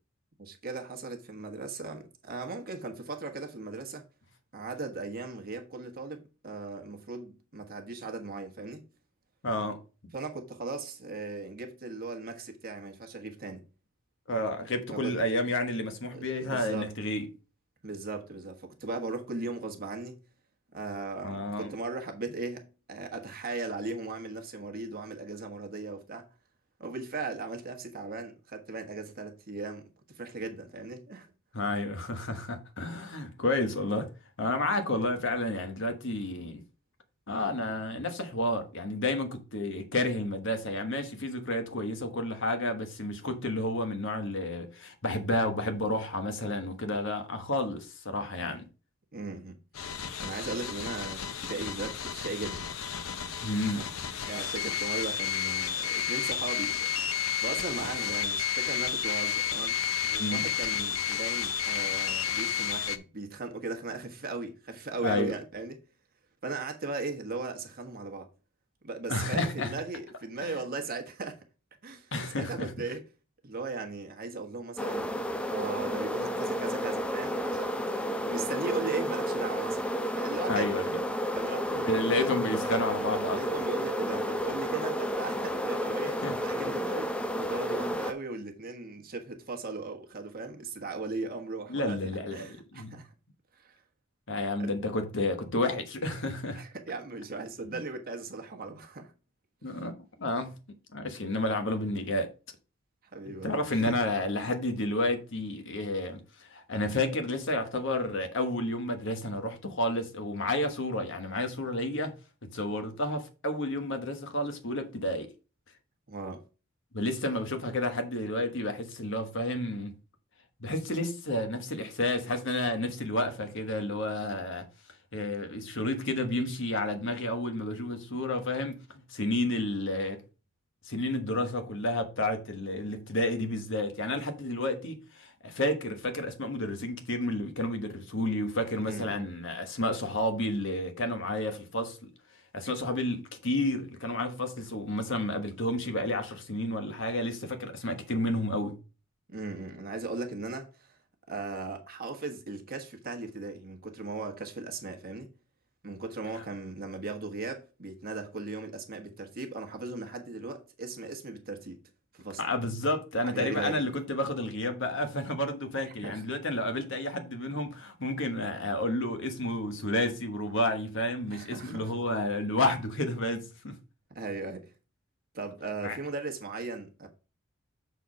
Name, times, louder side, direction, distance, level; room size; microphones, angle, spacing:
voice 1, 0.4-4.0 4.5-8.8 10.1-13.6 14.9-15.1 16.1-16.9 17.8-20.2 20.7-26.3 26.8-31.3 49.1-49.6 50.2-52.6 53.7-53.9 54.3-59.8 60.3-65.8 66.4-68.3 68.8-71.4 71.8-73.0 73.4-79.9 80.1-80.7 81.3-82.3 83.2-87.1 87.4-92.0 92.3-93.1 93.6-93.8 94.6-94.7 96.5-99.1 99.7-99.8 103.1-104.0 116.1-116.4 138.9-139.3 149.3-151.0 151.3-155.3 155.8-161.8 162.1-162.4 163.2-163.8 165.8-166.2 171.3-171.9 174.1-174.7 175.3-177.1, right 3 dB, 45° right, 1.3 m, -38 dB
voice 2, 9.4-9.8 14.3-17.3 21.2-21.7 31.5-34.1 34.4-36.6 37.3-48.7 53.4-53.8 60.1-60.5 65.0-65.3 69.1-69.7 70.4-70.6 72.1-72.7 80.5-81.0 81.8-83.4 86.2-86.4 91.7-93.0 94.3-96.6 97.7-97.8 99.6-99.9 100.2-100.6 100.9-102.3 103.3-112.1 112.4-115.3 116.9-119.9 120.6-124.7 125.1-130.2 130.8-142.0 142.5-148.8 156.3-156.4 162.4-173.8 175.8-176.0, left 1 dB, 65° left, 1.4 m, -31 dB
sound 1, 49.8-63.0, left 9 dB, 90° left, 0.7 m, -31 dB
sound 2, 74.8-88.1, equal, 5° left, 0.5 m, -31 dB
6.9 x 4.2 x 5.2 m
head